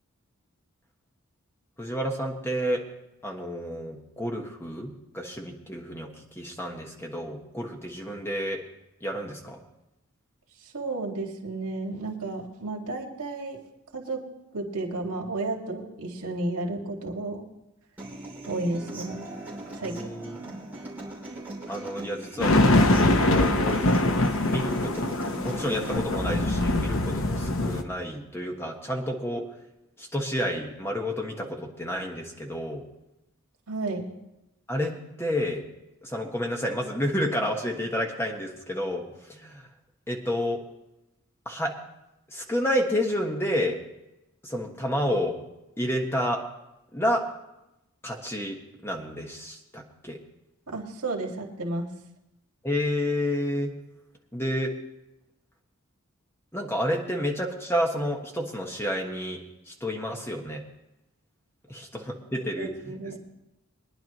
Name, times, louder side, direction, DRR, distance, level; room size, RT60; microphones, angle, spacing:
voice 1, 1.8-2.8 3.2-8.6 9.0-9.6 19.8-20.4 21.7-24.1 24.4-29.5 30.0-32.8 34.7-35.6 36.0-39.0 39.3-39.7 40.1-40.6 41.4-41.7 42.3-43.8 44.4-45.4 45.8-46.4 46.9-47.2 48.0-50.2 52.6-53.7 54.3-54.7 56.5-60.6 61.7-62.9, equal, 10° left, 1 dB, 1.3 m, -30 dB
voice 2, 10.6-13.6 13.9-14.2 14.5-17.4 18.5-19.2 19.8-19.9 20.4-20.6 33.7-34.0 50.7-51.9 62.6-63.2, right 2 dB, 90° right, 1 dB, 2.0 m, -32 dB
Human voice / Acoustic guitar, 18.0-26.0, right 2 dB, 10° right, 3.0 m, -40 dB
sound 1, 22.4-27.8, left 1 dB, 65° left, 0.9 m, -23 dB
21.5 x 10.5 x 3.0 m, 0.92 s
head